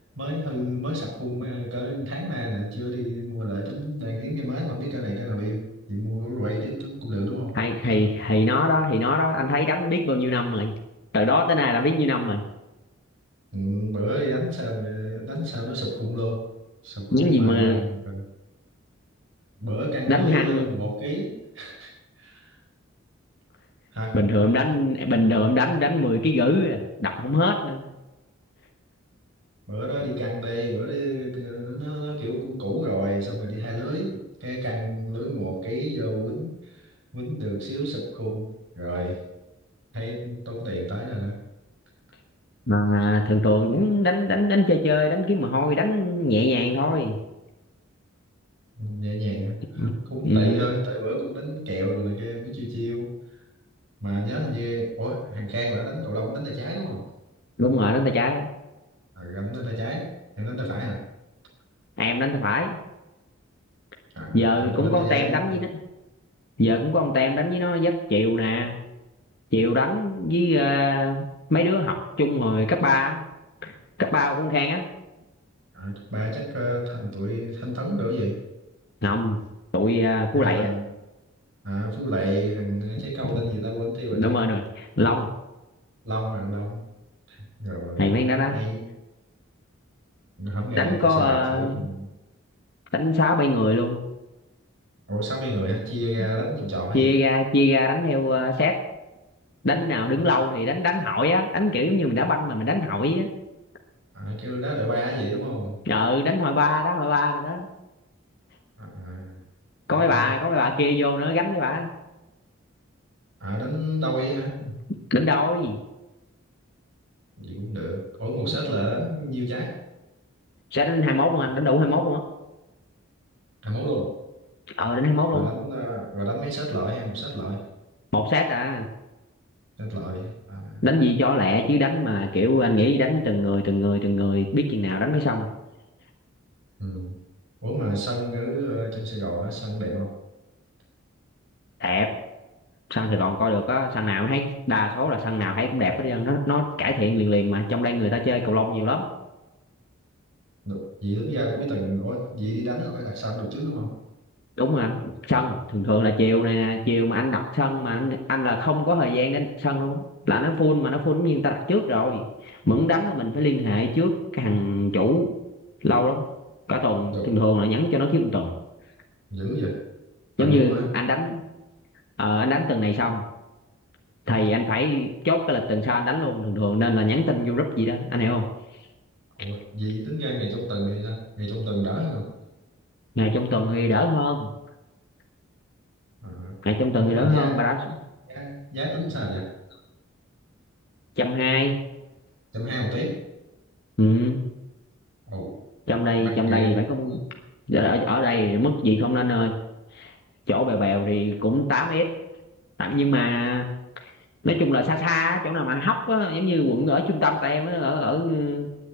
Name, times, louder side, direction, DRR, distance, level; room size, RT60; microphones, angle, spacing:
voice 1, 0.2-7.6 7.8-8.0 13.5-16.4 16.8-18.2 19.6-22.6 23.9-24.2 29.7-36.9 37.1-38.5 38.8-39.2 39.9-41.4 48.8-53.1 54.0-57.0 59.2-60.1 60.4-61.0 64.1-65.6 75.7-78.4 80.3-80.9 81.6-84.4 86.0-86.8 87.3-88.8 90.4-92.1 95.1-97.1 100.2-100.3 104.1-105.8 108.8-109.4 109.9-110.3 113.4-114.6 117.4-119.7 123.6-124.1 125.3-127.6 129.8-130.9 136.8-137.2 137.6-140.1 150.6-153.9 167.1-167.3 169.3-169.8 170.4-170.9 179.4-182.3 186.2-186.5 187.0-187.7 188.3-189.5 192.5-193.2 195.3-195.5 196.2-196.8, equal, 70° right, -2 dB, 4.7 m, -29 dB
voice 2, 7.5-10.7 11.1-12.4 17.1-17.8 20.1-20.8 24.1-27.8 42.7-47.2 49.8-49.9 50.2-50.7 57.6-58.5 62.0-62.8 64.3-65.7 66.6-68.8 69.5-73.2 73.6-74.9 79.0-79.4 79.7-80.7 83.2-83.4 84.1-85.3 88.0-88.6 90.7-91.9 92.9-94.0 96.9-98.7 99.6-103.3 105.9-107.7 109.9-111.9 115.1-115.8 120.7-122.2 124.8-125.5 128.1-128.9 130.8-135.5 141.8-142.1 142.9-149.0 154.6-165.3 165.8-166.2 166.7-168.5 170.4-171.4 172.2-173.2 174.3-178.5 183.2-184.5 186.6-187.8 191.2-191.8 194.0-194.4 195.9-197.2 197.7-199.5 199.9-200.1 200.5-202.1 202.8-203.7 204.4-208.7, left 2 dB, 55° left, 3 dB, 1.3 m, -22 dB
10.5 x 9.8 x 8.3 m, 0.99 s
head